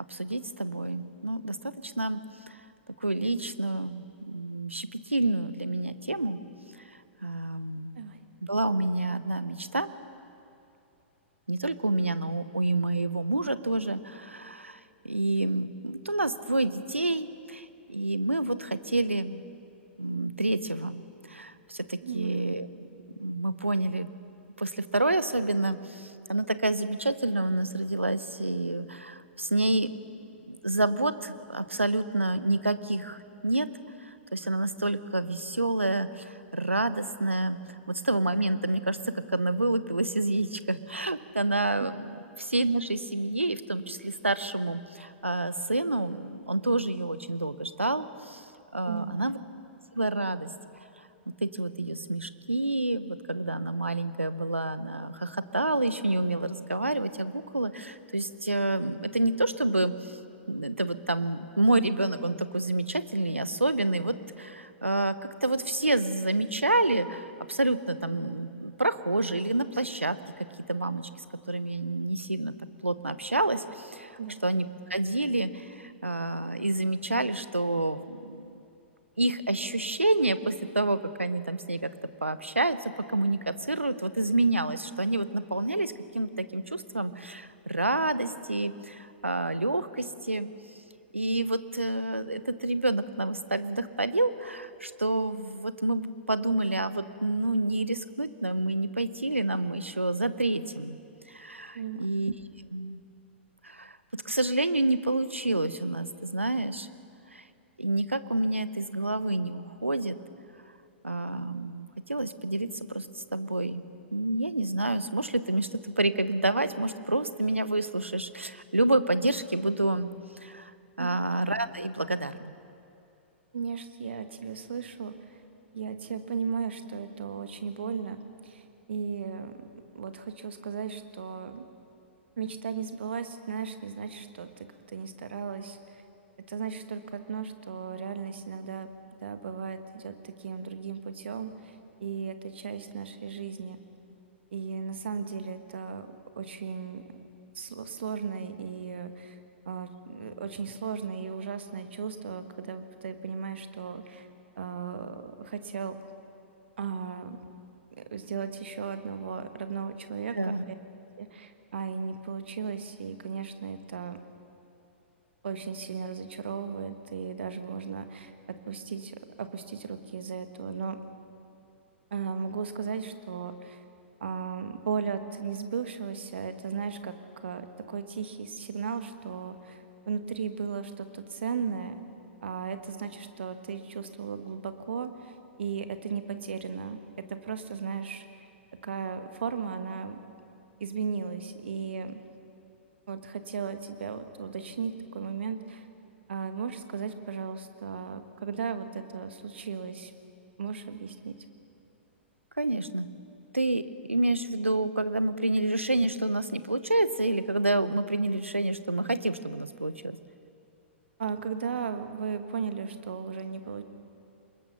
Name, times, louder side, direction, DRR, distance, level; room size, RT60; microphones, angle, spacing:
voice 1, 0.1-1.6 1.8-2.2 3.0-6.4 7.2-8.0 8.4-9.9 11.5-14.8 15.0-19.4 20.0-21.0 21.3-22.7 23.2-24.1 24.6-29.9 30.2-33.7 34.3-37.6 37.9-48.4 48.7-49.4 49.9-50.5 51.4-60.1 60.5-70.2 70.7-71.1 71.5-72.5 72.8-74.1 74.4-78.6 79.2-81.9 82.2-90.5 91.1-101.0 101.3-102.3 102.7-103.0 103.6-106.9 107.3-107.4 107.8-110.2 111.0-113.8 114.1-120.1 120.4-120.7 121.0-122.5 160.3-160.6 202.6-203.1 203.5-210.2, right 2 dB, 90° right, 14 dB, 0.8 m, -28 dB
voice 2, 22.0-22.3 41.8-41.9 48.9-49.4 74.2-74.4 101.7-102.1 121.0-121.2 123.5-125.1 125.7-128.2 128.4-128.6 128.9-129.5 129.9-131.6 132.4-134.5 134.9-135.8 136.5-138.9 139.2-141.7 142.0-143.8 144.5-146.1 146.3-147.0 147.5-149.4 149.6-154.3 154.6-156.0 156.8-157.4 158.0-160.5 161.2-164.2 165.4-171.0 172.1-173.8 174.2-177.1 177.4-179.8 180.1-181.9 182.4-185.3 185.6-187.0 187.3-188.2 188.8-190.2 190.8-192.2 193.1-195.8 196.3-200.1 200.6-201.4 211.2-213.8, right 6 dB, 65° right, 9 dB, 1.6 m, -35 dB
26.0 x 21.5 x 5.7 m, 2.6 s
figure-of-eight pair, 110°, 7 cm